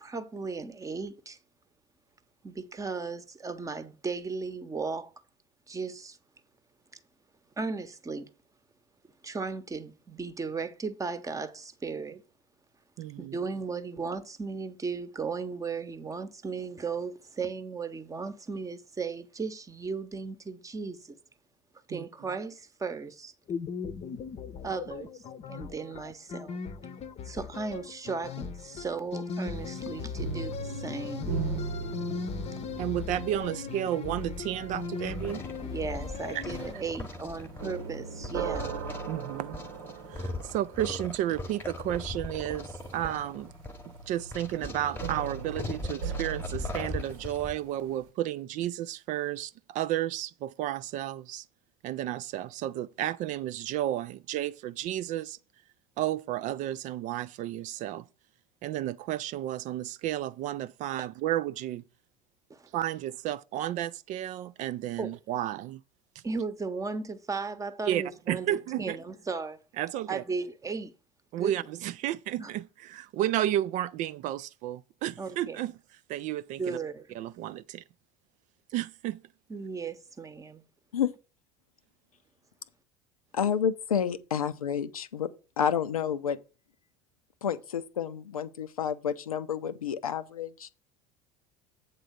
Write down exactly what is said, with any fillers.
probably an eight because of my daily walk, just earnestly trying to be directed by God's Spirit, mm-hmm. doing what He wants me to do, going where He wants me to go, saying what He wants me to say, just yielding to Jesus, putting mm-hmm. Christ first, others, and then myself. So I am striving so earnestly to do the same. And would that be on a scale of one to ten, Doctor Debbie? Yes, I did an eight on purpose, yeah. Mm-hmm. So, Christian, to repeat the question is, um, just thinking about our ability to experience the standard of joy where we're putting Jesus first, others before ourselves, and then ourselves. So the acronym is JOY, J for Jesus, O for others, and Y for yourself. And then the question was, on the scale of one to five, where would you find yourself on that scale, and then why? It was a one to five. I thought yeah. it was one to ten. I'm sorry. That's okay. I did eight. We understand. We know you weren't being boastful. Okay. That you were thinking Good. Of a scale of one to ten. Yes, ma'am. I would say average. I don't know what point system, one through five, which number would be average.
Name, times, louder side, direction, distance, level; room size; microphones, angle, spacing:
voice 1, 0.0-1.4 2.4-5.1 5.7-6.2 7.6-8.3 9.2-12.2 13.2-21.2 21.9-23.3 24.6-25.1 25.5-26.6 27.2-31.4 35.6-38.7 62.5-62.7 65.0-65.1 66.2-68.5 68.8-69.6 70.1-70.9 71.3-71.6 72.4-72.5 75.2-75.6 76.6-77.2 79.5-80.6, right 4 dB, 20° right, 0.9 m, -36 dB
voice 2, 13.0-13.4 21.9-22.1 32.8-35.4 36.3-36.4 39.1-39.6 40.1-43.5 43.9-51.5 51.8-55.4 56.0-58.1 58.6-61.8 62.7-65.8 67.9-69.0 69.8-70.2 71.3-75.7 76.1-76.8 77.1-77.8 78.7-79.2, right 13 dB, 45° right, 0.4 m, -32 dB
sound 1, 23.5-36.7, left 6 dB, 35° left, 0.8 m, -38 dB
sound 2, 29.5-48.1, right 5 dB, 70° right, 1.0 m, -40 dB
sound 3, 34.4-47.5, left 2 dB, 10° left, 1.0 m, -40 dB
voice 3, 83.3-85.3 85.6-86.4 87.4-90.7, left 8 dB, 85° left, 0.6 m, -30 dB
8.0 x 3.8 x 6.5 m
figure-of-eight pair, 70°, 18 cm